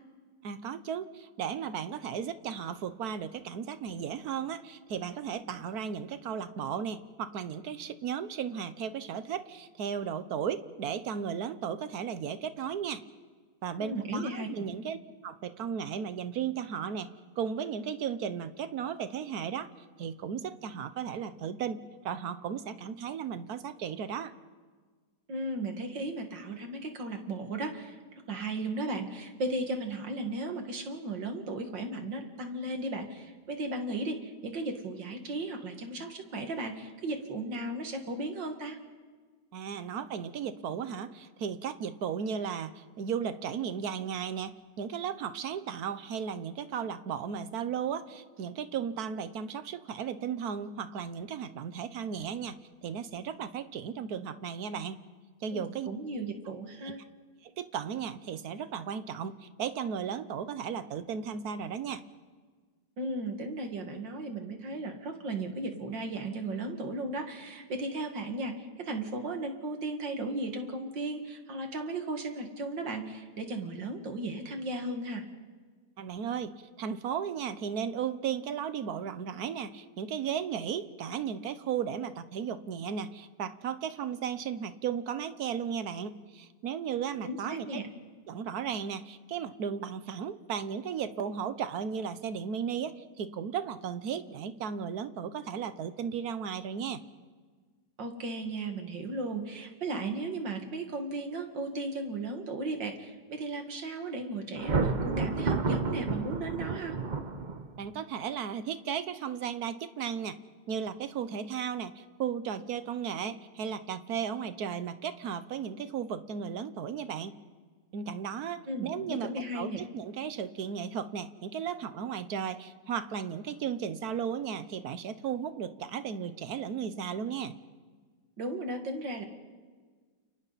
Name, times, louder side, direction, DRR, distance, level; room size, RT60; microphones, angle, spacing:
voice 1, 0.4-13.0 13.6-15.0 15.2-17.1 17.4-19.7 20.0-24.3 39.5-55.0 55.4-55.9 56.8-56.9 57.4-62.0 76.0-87.7 88.3-97.0 107.8-110.4 110.7-117.4 117.9-127.6, right 7 dB, 60° right, 12 dB, 1.4 m, -35 dB
voice 2, 13.8-14.5 25.3-28.0 28.3-38.8 55.5-57.0 63.0-75.3 87.2-87.9 98.0-107.0 118.7-119.8 128.4-129.3, right 2 dB, 90° right, 4 dB, 2.7 m, -36 dB
Thunder, 104.5-107.9, right 4 dB, 35° right, 0.8 m, -30 dB
29.5 x 29.0 x 4.1 m, 1.5 s
omnidirectional pair, 1.9 m